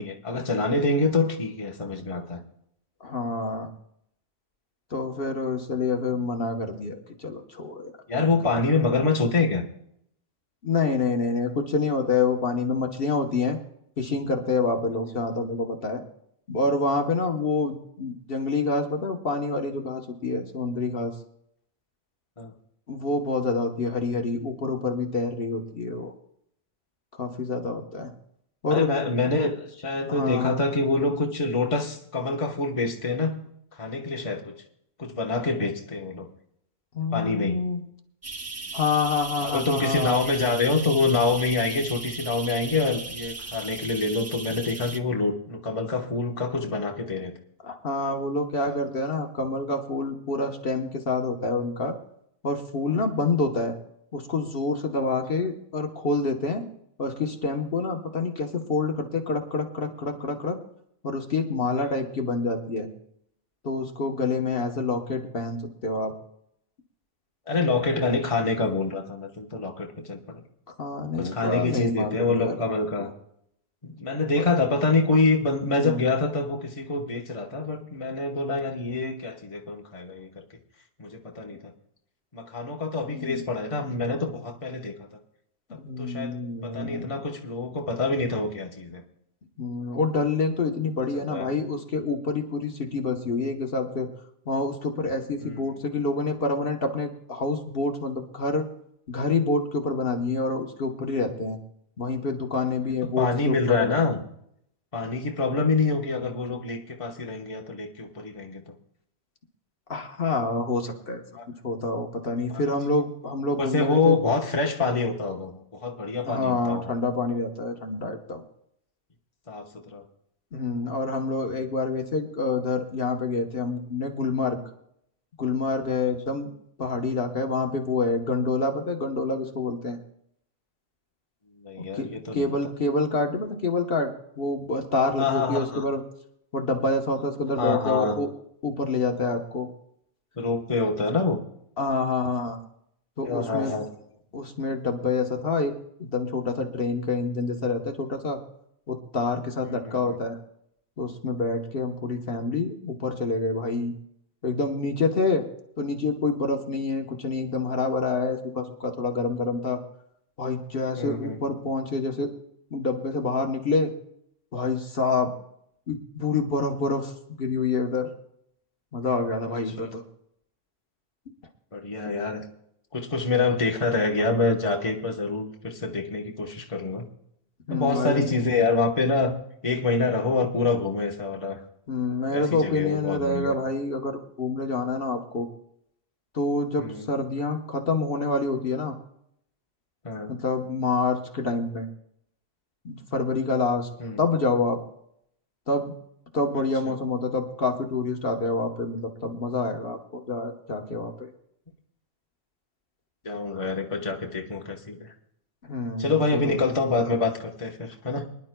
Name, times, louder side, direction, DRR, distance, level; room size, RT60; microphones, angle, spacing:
voice 1, 0.0-2.4 8.1-9.6 22.4-22.5 28.7-33.4 33.8-34.5 35.0-36.3 37.1-37.6 39.4-47.3 52.9-53.0 67.5-70.4 71.2-73.1 73.8-80.4 81.0-81.7 82.3-84.9 86.0-89.0 91.1-91.5 95.4-95.7 103.0-104.2 104.9-108.7 111.4-111.5 112.5-112.6 113.6-116.9 119.5-120.0 131.6-132.5 135.2-135.8 137.6-138.2 140.4-141.4 143.2-143.9 149.6-150.0 161.0-161.6 171.7-172.4 172.9-177.1 177.7-179.3 179.6-181.6 182.3-183.5 186.8-187.0 190.0-190.3 194.0-194.2 196.8-196.9 203.2-205.1 206.0-208.3, left 3 dB, 30° left, 1 dB, 1.1 m, -26 dB
voice 2, 3.0-3.7 4.9-7.9 8.2-8.3 10.6-13.6 14.0-16.0 16.5-21.1 22.9-26.1 27.1-28.1 28.6-28.9 30.1-30.6 36.9-37.8 38.7-40.2 47.6-52.0 52.4-53.8 54.1-56.6 57.0-60.6 61.0-62.9 63.6-66.1 70.8-72.6 73.0-73.1 74.4-74.5 75.7-76.0 83.0-83.4 85.7-87.1 89.6-94.1 94.5-98.7 99.1-101.6 102.0-103.9 109.9-111.2 111.6-114.2 116.2-118.4 120.5-124.6 125.4-126.5 126.8-130.0 131.8-136.0 136.5-138.3 138.6-139.7 141.8-142.6 143.2-143.8 144.3-148.4 148.9-150.4 151.0-153.9 154.4-155.5 155.8-159.8 160.4-162.3 162.7-163.9 164.5-165.3 165.9-168.1 168.9-170.0 177.7-178.3 181.9-185.5 186.3-189.0 190.3-191.9 192.8-193.9 194.2-194.8 195.7-196.0 196.3-201.3 205.6-206.6, left 3 dB, 60° left, 3 dB, 1.2 m, -27 dB
sound 1, 38.2-45.0, right 3 dB, 25° right, 0.3 m, -37 dB
24.5 x 11.0 x 2.2 m, 0.73 s
omnidirectional pair, 1.1 m